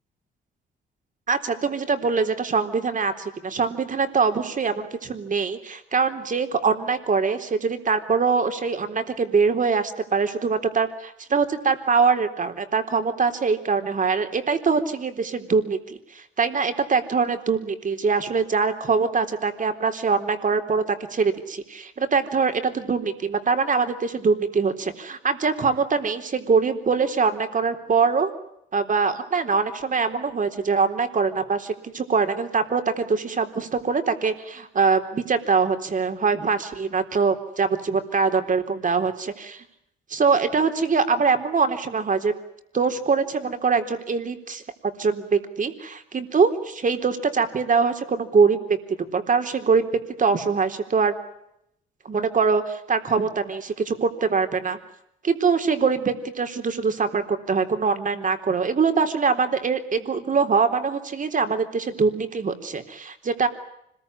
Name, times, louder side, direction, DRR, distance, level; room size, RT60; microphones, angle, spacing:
voice 1, 1.3-28.3 28.7-39.6 40.1-42.3 42.7-48.8 49.1-49.9 50.2-51.2 52.1-54.8 55.2-63.5, right 5 dB, 40° right, 8 dB, 3.8 m, -23 dB
26.0 x 21.5 x 9.9 m, 0.79 s
cardioid pair, 90°, 20 cm